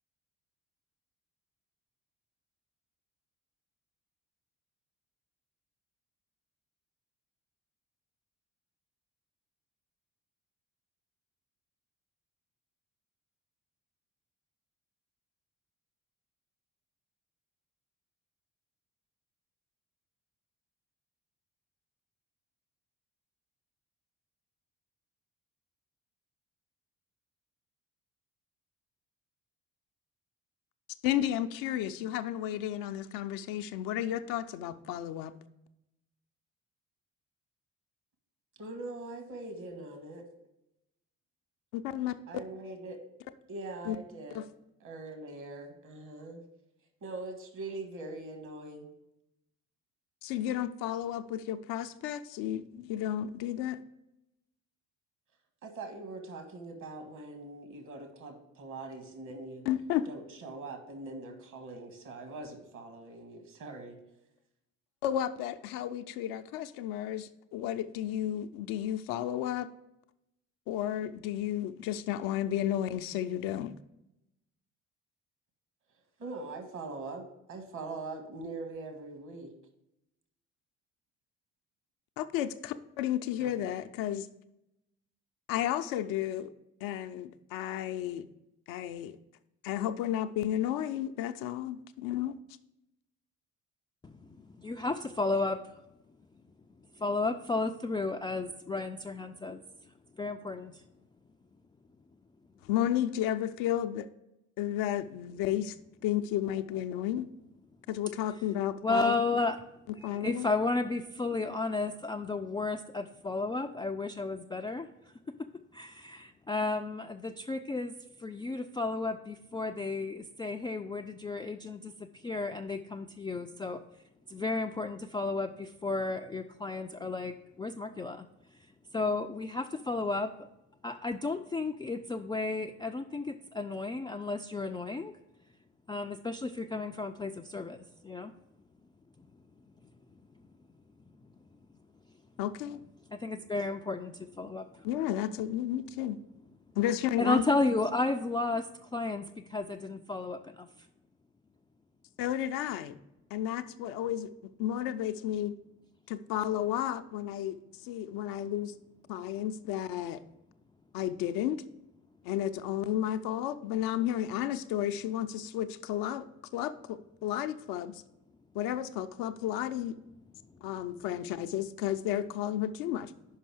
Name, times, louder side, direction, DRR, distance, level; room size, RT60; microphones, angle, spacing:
voice 1, 31.0-35.3 41.7-42.4 43.8-44.0 44.3-44.5 50.2-53.8 59.7-60.1 65.0-69.7 70.7-73.7 82.2-84.3 85.5-86.5 86.8-88.3 88.7-89.2 89.6-92.4 102.6-104.1 104.6-105.8 106.0-107.3 107.9-109.1 110.0-110.5 142.4-142.8 144.8-146.2 146.8-147.4 152.2-153.0 153.3-154.3 154.6-155.6 156.1-158.7 159.1-160.2 160.9-161.6 162.2-166.2 166.5-168.0 168.5-170.0 170.6-173.1, left 11 dB, 65° left, 9 dB, 0.5 m, -32 dB
voice 2, 38.6-40.2 42.3-43.0 43.5-44.4 44.8-46.4 47.0-48.9 55.6-59.6 60.1-64.0 76.2-79.5 83.4-83.5, right 2 dB, 55° right, 5 dB, 1.8 m, -42 dB
voice 3, 94.0-95.6 97.0-99.6 100.2-100.8 108.8-109.6 110.0-114.9 115.7-117.9 118.2-123.8 124.3-128.3 128.9-130.3 130.8-135.1 135.9-138.3 143.1-144.6 147.2-150.7, left 3 dB, 15° left, 4 dB, 0.3 m, -33 dB
5.5 x 5.3 x 4.9 m, 0.86 s
hypercardioid pair, 50°, 37 cm